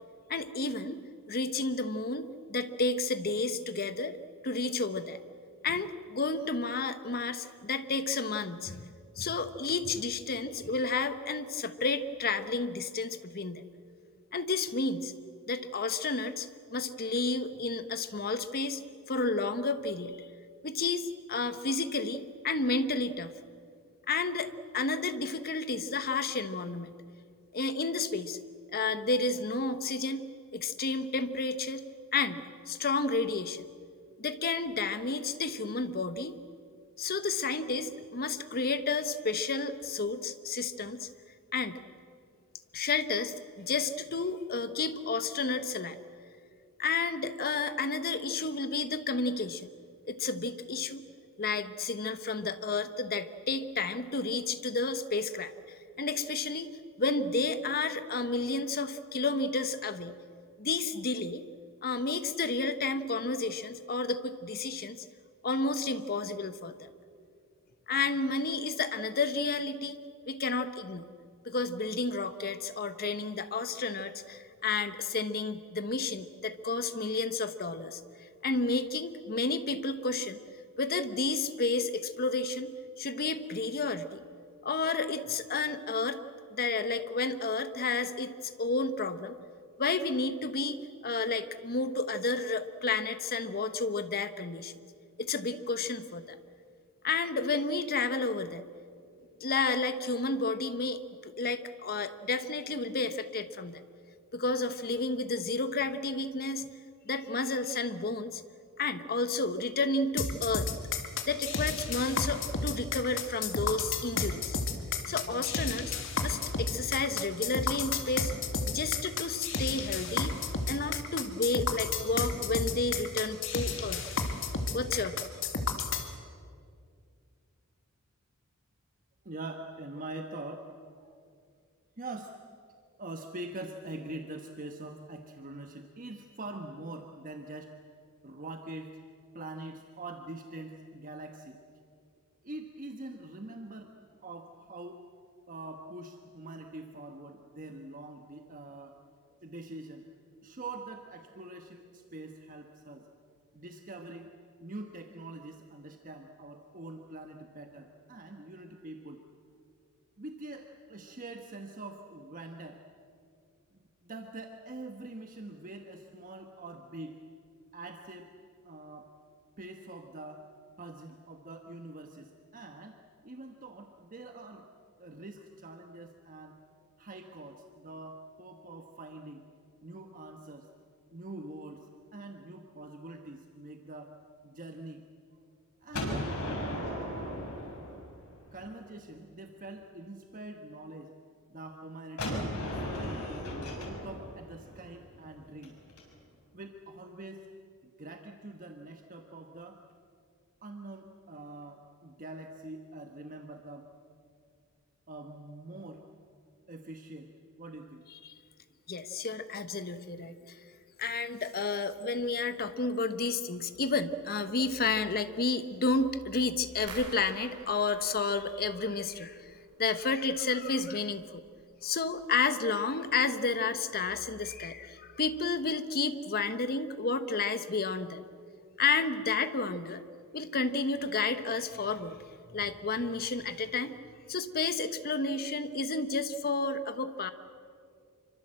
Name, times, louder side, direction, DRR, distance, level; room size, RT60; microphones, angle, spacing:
voice 1, 0.3-4.2 4.4-5.2 5.6-13.6 14.3-15.1 15.5-18.8 19.1-20.3 20.6-23.3 24.1-26.9 27.5-28.4 28.7-30.2 30.5-31.8 32.1-33.7 34.2-36.4 37.0-41.1 41.5-41.8 42.7-46.0 46.8-49.7 50.0-51.0 51.4-55.5 56.0-56.7 57.0-60.1 60.6-61.4 61.8-65.0 65.4-66.9 67.9-70.0 70.3-71.1 71.4-80.4 80.8-82.7 83.0-84.2 84.6-86.2 86.5-89.4 89.8-94.7 95.2-96.4 97.0-98.7 99.4-103.8 104.3-106.6 107.1-108.4 108.8-110.7 111.3-115.9 116.2-118.3 118.6-120.4 120.6-124.1 124.7-125.3 208.2-208.3 208.9-210.4 211.0-219.5 219.8-221.4 221.8-228.2 228.8-230.1 230.3-232.2 232.5-233.9 234.3-237.3, left 3 dB, 45° left, 11 dB, 1.1 m, -31 dB
sound 1, 110.2-126.1, left 4 dB, 60° left, 2.1 m, -32 dB
voice 2, 129.2-131.2 132.0-132.4 133.0-137.8 138.2-139.0 139.3-141.6 142.4-143.9 144.2-145.0 145.5-149.0 149.4-150.0 150.4-153.1 153.5-154.3 154.6-159.2 160.2-162.8 163.7-167.2 167.7-168.3 168.6-169.1 169.6-170.5 170.8-174.7 175.0-176.6 177.0-179.4 179.8-180.7 181.1-184.1 184.4-185.0 185.8-187.4 188.5-191.1 191.5-193.5 193.8-195.8 196.5-197.5 197.8-199.8 200.6-203.9 205.1-206.0 206.7-208.1, right 2 dB, 40° right, 4 dB, 1.3 m, -44 dB
Gunshot gunfire, 185.9-188.8 192.2-196.0, left 1 dB, 90° left, 7.0 m, -36 dB
sound 2, 216.9-219.7 220.0-220.7 221.1-221.5 221.9-222.1, right 4 dB, 80° right, 5.6 m, -49 dB
26.5 x 24.5 x 7.7 m, 2.3 s
head